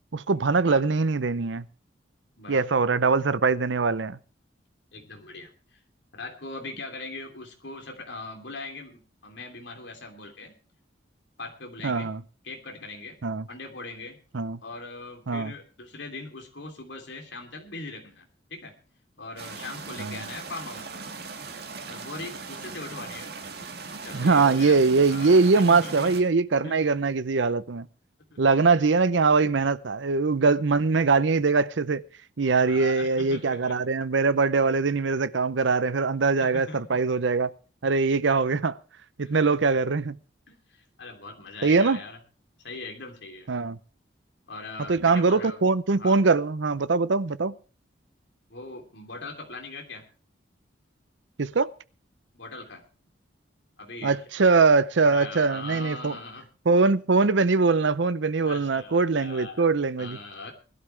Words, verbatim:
उसको भनक लगने ही नहीं देनी है कि ऐसा हो बराबर। रहा है, डबल सरप्राइज देने वाले हैं। एकदम बढ़िया। रात को अभी क्या करेंगे, उसको सरप्रा- अ, बुलाएंगे, मैं बीमार हूँ ऐसा बोल के, पार्क पे हाँ बुलाएंगे, हाँ केक कट करेंगे, हाँ अंडे फोड़ेंगे, हाँ और अ, फिर हाँ दूसरे दिन उसको सुबह से शाम तक बिजी रखना है, ठीक है। और अ, शाम को लेके हाँ आना है फार्म हाउस पे, और बोरी गुस्से से उठवानी है। जब बोरी हाँ, हो ये गया ये ये ये मस्त है भाई, ये ये करना ही करना है किसी हालत में। लगना चाहिए ना कि हाँ भाई मेहनत, गल, मन में गालियां ही देगा अच्छे से कि यार ये ये क्या करा रहे हैं, मेरे बर्थडे वाले दिन ही मेरे से काम करा रहे हैं, फिर अंदर जाएगा सरप्राइज हो जाएगा, अरे ये क्या हो गया, इतने लोग क्या कर रहे हैं। अरे बहुत मजा सही है आएगा ना। यार। सही है, एकदम सही है। हाँ और हाँ, तो अ, एक मैं काम क्या करो, बोल तुम रहा हूँ, फोन तुम हाँ, फोन कर, हाँ बताओ बताओ बताओ। वो बॉटल का प्लानिंग है क्या? किसका? बॉटल का अभी। अच्छा अच्छा हाँ अच्छा, नहीं नहीं, फो, हाँ, फोन फोन पे नहीं बोलना, फोन पे नहीं बोलना, अच्छा कोड अच्छा। Language, code language. हाँ,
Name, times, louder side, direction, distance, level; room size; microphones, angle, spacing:
voice 1, 0.1-1.7 2.5-4.2 11.8-12.2 13.2-13.5 14.3-14.6 15.3-15.5 20.0-20.2 24.1-27.9 28.4-32.0 32.4-37.5 37.8-38.8 39.2-40.2 41.6-42.0 43.5-43.8 44.9-47.5 51.4-51.7 54.0-56.2 56.7-60.2, right 4 dB, 70° right, 0.6 m, -22 dB
voice 2, 2.4-2.8 4.9-5.5 6.1-10.5 11.4-12.1 12.4-13.2 13.5-14.2 14.6-18.2 18.5-18.7 19.2-21.1 21.9-23.3 24.0-24.8 25.1-26.2 26.6-26.8 28.3-28.4 32.6-33.8 36.4-37.0 39.2-39.6 40.5-42.2 42.6-43.5 44.5-45.6 45.9-46.2 48.5-50.0 52.3-52.8 53.8-54.5 55.0-56.5 58.4-59.6 60.0-60.5, left 3 dB, 65° left, 3.0 m, -40 dB
sound 1, 19.4-26.2, right 4 dB, 55° right, 2.0 m, -39 dB
20.5 x 12.0 x 3.3 m
head